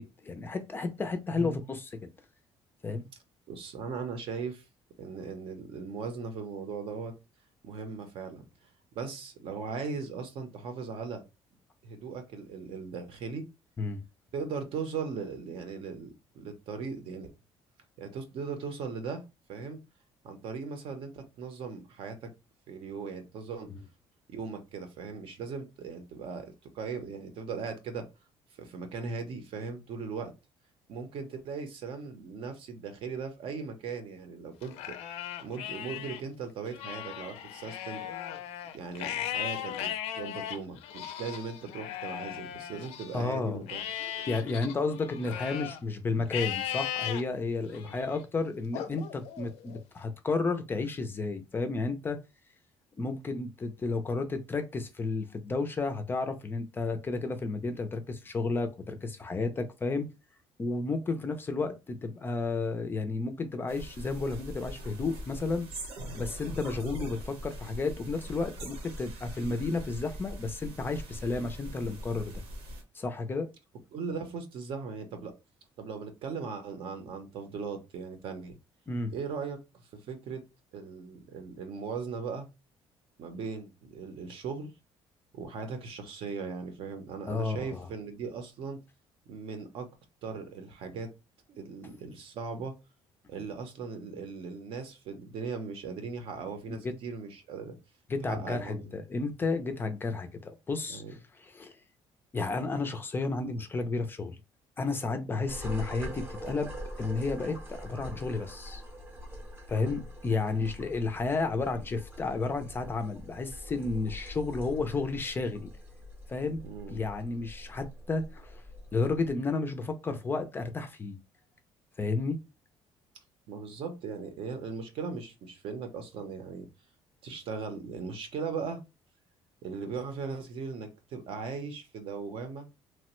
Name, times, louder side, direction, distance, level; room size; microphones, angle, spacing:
voice 1, 0.0-1.9 2.8-3.0 13.8-14.0 23.7-23.8 43.1-43.6 44.3-52.2 53.0-60.1 60.6-65.6 66.2-72.3 72.9-73.5 78.9-79.1 87.3-87.9 96.8-96.9 98.1-101.0 101.4-101.8 102.3-104.4 104.8-106.7 107.0-108.8 109.7-115.7 116.3-116.6 116.9-118.6 118.9-121.2 122.0-122.4, left 3 dB, 20° left, 0.4 m, -32 dB
voice 2, 3.5-4.7 5.0-7.1 7.6-8.4 8.9-11.2 11.8-13.4 14.3-17.3 18.0-19.2 19.5-19.8 20.2-22.3 22.7-23.7 24.3-28.1 28.6-30.3 30.9-34.9 35.4-38.0 38.7-43.8 47.6-47.9 73.9-75.3 75.8-78.6 79.1-79.6 79.9-80.4 80.7-82.5 83.2-84.7 85.3-88.8 89.3-89.9 90.2-91.1 91.5-92.7 93.3-97.8 98.2-98.7 100.9-101.1 109.7-110.0 116.6-117.0 123.5-126.7 127.2-128.8 129.6-132.7, right 5 dB, 60° right, 0.7 m, -38 dB
Livestock farm animals working animals, 34.6-36.2 36.6-43.2 43.7-45.8 46.3-47.2 47.7-48.2 48.7-49.8, left 11 dB, 85° left, 0.4 m, -37 dB
sound 1, 63.7-72.8, right 1 dB, 85° right, 1.0 m, -42 dB
sound 2, 105.5-119.3, equal, 20° right, 0.7 m, -44 dB
3.0 x 2.1 x 2.9 m
cardioid pair, 150°, 10 cm